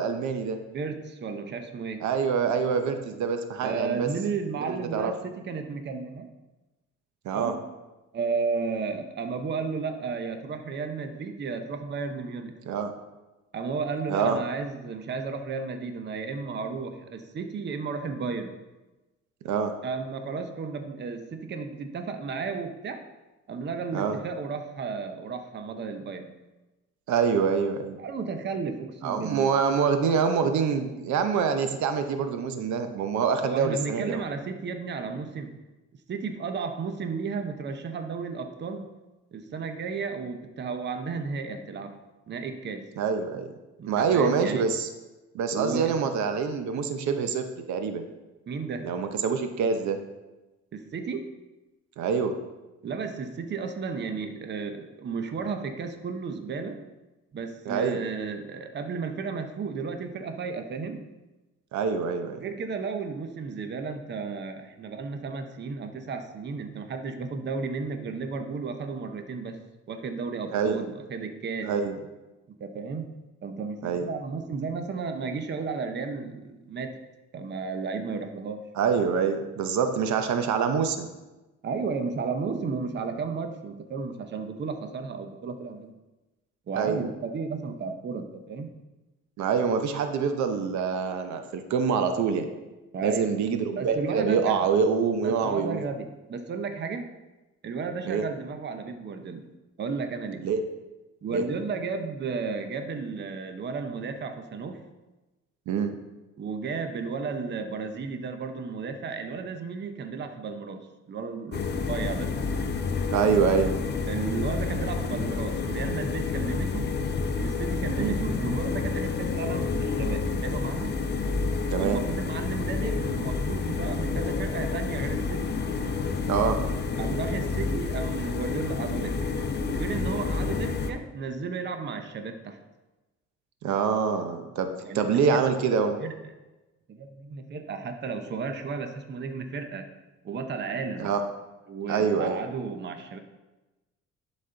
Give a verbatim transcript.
الالماني ده. فيرتس ولا مش عارف اسمه ايه. ايوه ايوه فيرتس ده، بس محل يعني، آه بس النني يا ريت انت المعلم ده تعرفه. السيتي كانت مكلمه. اه آه اما ابوه قال له لا، يا تروح ريال مدريد يا تروح بايرن ميونخ. اه اما هو قال له لا، انا اه عايز مش عايز اروح ريال مدريد، انا يا اما اروح السيتي يا اما اروح البايرن. اه اما خلاص كنا بن- السيتي كانت بتتفق معاه وبتاع، قام لغى اه الاتفاق وراح وراح مضى للبايرن. ايوه ايوه ايوه. قال متخلف اقسم هم بالله. هم واخدين هم واخدين يا عم، يعني يا سيتي عملت ايه برضه الموسم ده؟ ما هم هو اخد هو دوري احنا السنه دي بنتكلم اهو. على سيتي يا ابني على موسم. السيتي في اضعف موسم ليها مترشحه لدوري الابطال السنه الجايه، وبت- وعندها نهائي هتلعبه، نهائي الكاس. ايوه ايوه. ما ايوه متخيل ماشي، يعني؟ بس بس قصدي يعني هم طالعين بموسم شبه صفري تقريبا ومين ده؟ لو ما كسبوش الكاس ده. السيتي. ايوه لا بس السيتي اصلا يعني آه، مشوارها في الكاس كله زباله. بس ايوه آه، قبل ما الفرقه ما تفوق، دلوقتي الفرقه فايقه، فاهم؟ ايوه ايوه ايوه. غير كده لو الموسم زباله، انت احنا بقالنا ثماني سنين او تسع سنين انت محدش بياخد دوري منك غير ليفربول، واخده مرتين بس، واخد دوري ايوه ابطال واخد الكاس. ايوه انت فاهم؟ فانت مش ايوه بتلعب موسم زي مثلا ما اجيش اقول على الريال ماتت فما اللعيب ما يروح لهاش. ايوه ايوه بالظبط، مش عشان مش على موسم. ايوه، هي مش على موسم ومش على كام ماتش، انت فاهم؟ مش عشان بطوله خسرها او بطوله طلع منها. وعادي، ايوه ده طبيعي اصلا بتاع الكوره، انت فاهم؟ ايوه، ما فيش حد بيفضل آه، في القمه على طول يعني. لازم ايوه. بيجي بس دروبات كده، الولد ده بيقع شا... ويقوم ويقع الولد ده ويقوم. غبي، بس اقول لك حاجه. الولد ده ايه؟ شغل دماغه على بيب جوارديولا. اقول لك انا ليه. ليه؟ ليه؟ جوارديولا جاب جاب ال- الولد المدافع خوسانوف، امم وجاب الولد البرازيلي ده برضو المدافع. الولد ده زميلي كان بيلعب في بالميراس، الولد الرفيع ده. ايوه ايوه الولد ده كان بيلعب في بالميراس، وريال مدريد كلمته، والسيتي كلمته، والولد ده جاب لعيب كاس العالم للشباب، حلو معاهم. تمام. فالمفروض المعلم ده نجم، المفروض يبقى في كذا فرقه ثانيه غير السيتي. اه قام راح السيتي، قام جوارديولا قعدوا دكه. غير ان هو قعدوا دكه، نزله يلعب مع الشباب تحت. اه طب يعني طب انت ليه جايب عمل كده نجم اهو؟ فرقه، انت جايب نجم فرقه حتى لو صغير شويه، بس اسمه نجم فرقه وبطل عالم، اه ايوه ايوه وتقعده مع الشباب.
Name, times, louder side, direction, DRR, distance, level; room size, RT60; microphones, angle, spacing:
voice 1, 0.0-0.6 2.0-4.1 4.6-5.1 7.2-7.5 12.7-12.9 14.1-14.4 19.4-19.7 23.9-24.2 27.1-28.0 29.0-34.2 43.0-43.5 43.9-44.9 45.3-48.1 48.8-50.0 52.0-52.3 57.7-58.0 61.7-62.4 70.5-70.8 71.6-72.0 73.8-74.1 78.8-81.1 86.7-87.0 89.4-92.5 93.0-95.8 98.0-98.2 100.4-100.6 101.3-101.4 105.7-106.0 113.1-113.8 118.0-118.2 121.7-122.0 126.3-126.6 133.6-136.0 141.0-141.2 141.9-142.4, right 6 dB, 75° right, 7 dB, 0.7 m, -25 dB
voice 2, 0.7-2.0 3.6-6.3 7.3-7.6 8.1-12.6 13.5-18.5 19.8-23.0 23.5-26.3 28.0-29.6 33.4-35.6 36.1-38.9 39.3-42.0 42.3-42.9 43.8-44.7 45.5-46.0 48.5-48.9 50.7-51.3 52.8-56.8 57.3-61.1 62.4-69.6 69.9-71.7 72.6-73.1 73.4-77.0 77.3-78.6 81.6-85.9 86.7-88.7 92.9-93.3 93.7-94.6 95.2-97.1 97.6-99.5 99.8-100.4 101.2-104.8 106.4-112.3 114.1-116.9 117.4-121.0 121.8-125.4 127.0-129.3 129.7-132.6 134.8-135.4 136.0-136.1 136.9-139.9 140.2-141.1 141.7-143.2, right 5 dB, 35° right, 7 dB, 0.7 m, -33 dB
sound 1, 111.5-130.9, left 4 dB, 35° left, 0.6 m, -29 dB
11.0 x 4.2 x 3.8 m, 1.1 s
cardioid pair, 120°, 29 cm